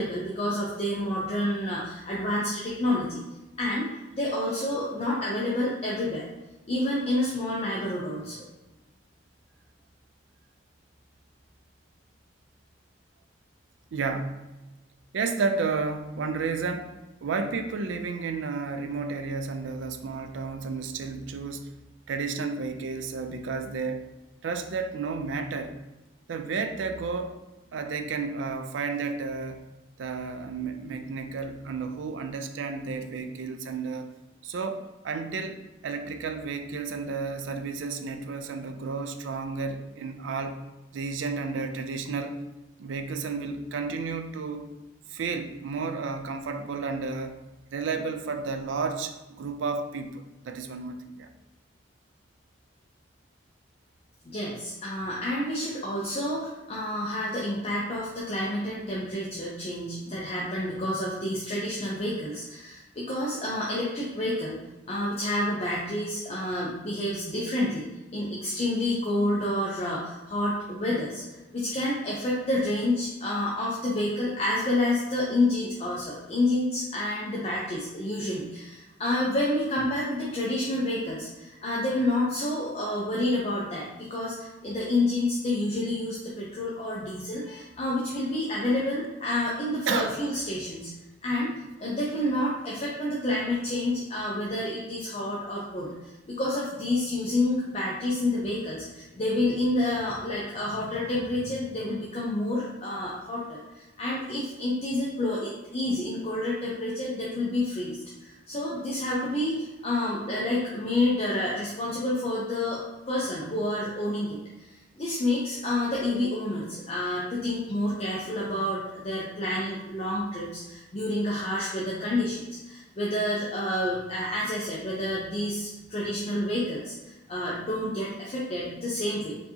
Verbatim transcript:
because of their modern uh, advanced technology, and they also not available everywhere, even in a small neighborhood also. Yeah. Yes, that uh, one reason why people living in uh, remote areas and uh, the small towns and still choose traditional vehicles uh, because they trust that no matter the where they go, uh, they can uh, find that uh, the me- mechanical and who understand their vehicles and uh, so until electrical vehicles and uh, services networks and uh, grow stronger in all region and uh, traditional vehicles and will continue to feel more uh, comfortable and uh, reliable for the large group of people. That is one more thing. Yeah. Yes, uh, and we should also uh, have the impact of the climate and temperature change that happen because of these traditional vehicles. Because uh, electric vehicle, uh, which have batteries, uh, behaves differently in extremely cold or uh, hot weathers, which can affect the range uh, of the vehicle as well as the engines also, engines and the batteries usually. Uh, when we compare with the traditional vehicles, uh, they will not so uh, worried about that because the engines they usually use the petrol or diesel, uh, which will be available uh, in the fu- fuel stations, and uh, that will not affect on the climate change, uh, whether it is hot or cold. Because of these using batteries in the vehicles, they will in the like a hotter temperature they will become more uh, hotter, and if it is in clo- it is in colder temperature that will be freezed. So this have to be um, uh, like made uh, responsible for the person who are owning it. This makes uh, the E V owners uh, to think more careful about their planning long trips during a harsh weather conditions. Whether, uh, a- as I said, whether these traditional vehicles uh, don't get affected the same way.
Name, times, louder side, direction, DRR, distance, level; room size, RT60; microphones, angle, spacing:
voice 1, 0.0-3.2 3.6-6.3 6.7-8.5 54.2-64.6 64.9-67.8 68.1-71.2 71.5-90.9 91.2-91.5 91.8-129.4, left 1 dB, 35° left, -5 dB, 0.6 m, -29 dB
voice 2, 13.9-14.5 15.1-17.0 17.2-21.7 22.1-24.1 24.4-25.8 26.3-27.4 27.7-29.6 30.0-34.1 34.4-40.6 40.9-42.5 42.8-44.7 45.1-47.4 47.7-51.3 89.9-90.1 118.2-118.4, right 4 dB, 75° right, 7 dB, 0.4 m, -32 dB
4.4 x 2.8 x 2.7 m, 1.1 s
head